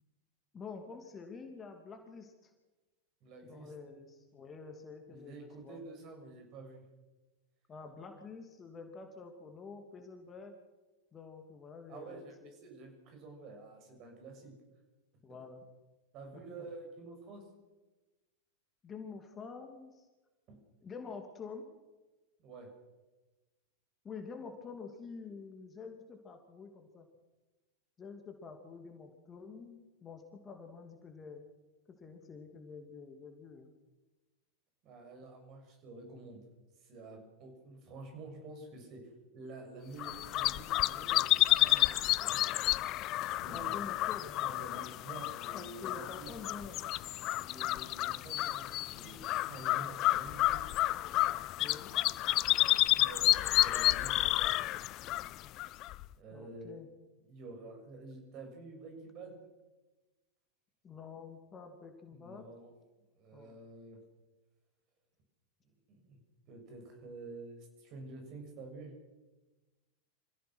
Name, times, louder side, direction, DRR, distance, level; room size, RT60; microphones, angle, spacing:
voice 1, 0.5-2.5 3.4-5.8 7.7-10.5 11.1-12.5 15.2-15.6 16.3-16.7 18.8-20.1 20.8-21.7 24.0-27.1 28.0-31.4 32.0-33.7 43.4-44.4 45.5-46.8 51.6-51.9 56.3-56.9 60.8-62.5 63.3-63.6, left 5 dB, 20° left, 5 dB, 2.6 m, -48 dB
voice 2, 3.2-3.7 5.1-6.8 11.9-14.5 16.1-17.4 20.5-20.6 22.4-22.7 34.8-36.4 36.8-42.4 43.1-43.8 44.4-46.3 47.3-50.6 52.6-54.7 56.1-56.8 57.2-59.3 62.1-62.7 63.2-64.0 65.9-66.2 66.5-68.9, right 3 dB, 35° right, 3 dB, 7.0 m, -49 dB
sound 1, 40.0-56.0, left 16 dB, 35° left, 0.5 m, -30 dB
26.5 x 15.5 x 6.3 m, 1.2 s
figure-of-eight pair, 90°, 0 cm